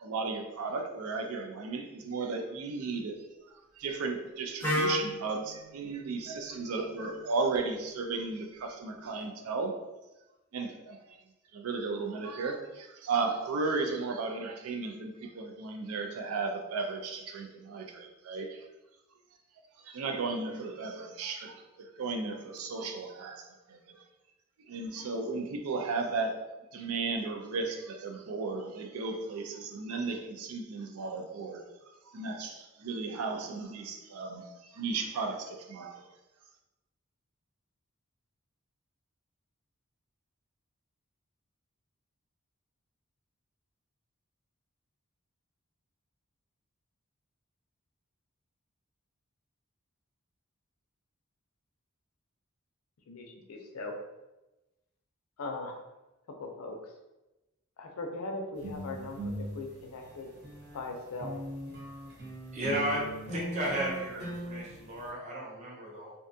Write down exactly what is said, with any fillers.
a lot of your product, where I hear alignment is more that you need different distribution hubs in these systems that are already serving the customer clientele. And I really get a little meta here. Uh, breweries are more about entertainment than people are going there to have a beverage to drink and hydrate, right? They're not going there for the beverage. They're, they're going there for the social aspect of it. And so when people have that demand or risk that they're bored, they go places and then they consume things while they're bored. And that's really how some of these um, niche products get to market. Introduce you to. So, a uh, couple of folks. I forget if we have our number, if we connected via cell. Yeah, I think I have your information, Laura. I don't remember though.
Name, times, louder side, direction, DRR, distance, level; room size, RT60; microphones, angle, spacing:
voice 1, 0.0-3.2 3.8-9.8 10.5-11.2 11.5-18.6 19.8-24.0 24.6-26.4 26.7-31.7 32.1-36.0, right 4 dB, 85° right, 4 dB, 0.4 m, -35 dB
Wind instrument woodwind instrument, 4.6-8.5, left 1 dB, 10° left, 0.5 m, -36 dB
voice 2, 53.1-53.9 55.4-55.8 56.4-56.9 57.8-60.3 60.7-61.4, left 2 dB, 75° left, 2 dB, 0.4 m, -39 dB
sound 1, 58.5-60.8 61.2-65.1, right 1 dB, 55° right, 1.0 m, -40 dB
voice 3, 62.5-66.1, right 1 dB, 35° right, -5 dB, 0.6 m, -34 dB
2.5 x 2.2 x 2.6 m, 1.0 s
head